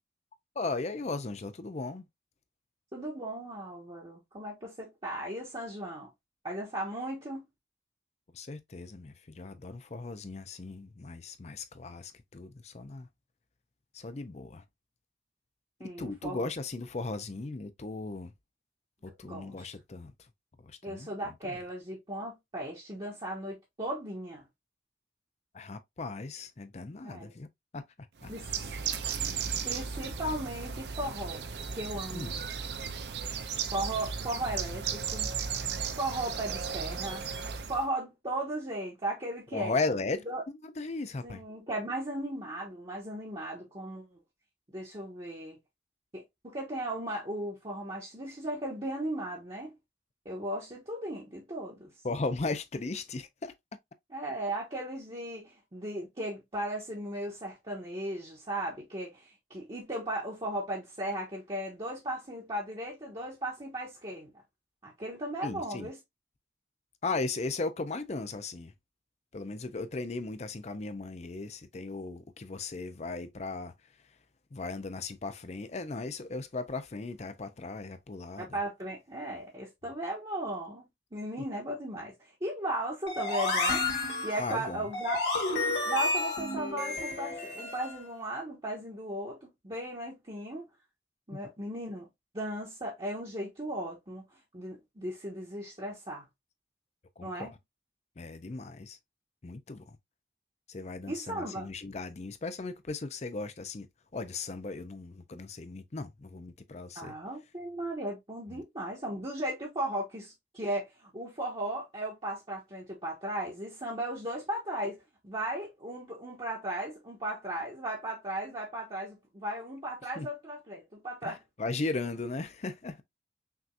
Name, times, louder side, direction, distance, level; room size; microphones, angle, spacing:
voice 1, 0.6-2.1 8.3-13.1 13.9-14.6 16.0-18.3 19.0-20.1 20.6-21.1 21.5-21.6 25.5-27.5 27.7-27.8 28.2-28.3 32.1-32.4 39.5-41.4 52.0-53.5 65.4-65.9 67.0-68.7 69.3-73.7 74.5-78.6 84.4-84.9 97.2-97.6 98.2-99.0 99.4-100.0 100.7-103.9 104.1-107.1 108.5-108.6 120.2-120.3 121.2-123.0, left 3 dB, 40° left, 0.5 m, -37 dB
voice 2, 2.9-6.1 6.4-7.4 15.8-16.5 19.1-19.7 20.8-24.5 27.0-27.3 28.3-28.5 29.2-31.4 31.7-32.4 33.7-35.3 36.0-37.2 37.7-39.7 40.3-40.4 41.2-44.2 44.7-45.6 46.1-49.8 50.2-51.9 54.1-64.3 64.8-66.0 78.4-82.1 82.4-83.8 84.2-85.3 85.9-90.7 91.3-92.1 92.3-94.2 94.5-96.3 97.2-97.5 101.1-101.7 106.9-121.4, right 1 dB, 30° right, 1.4 m, -36 dB
Bird, 28.2-37.9, right 6 dB, 65° right, 0.6 m, -35 dB
sound 1, 83.1-88.0, left 2 dB, 85° left, 2.0 m, -31 dB
5.9 x 2.8 x 2.5 m
head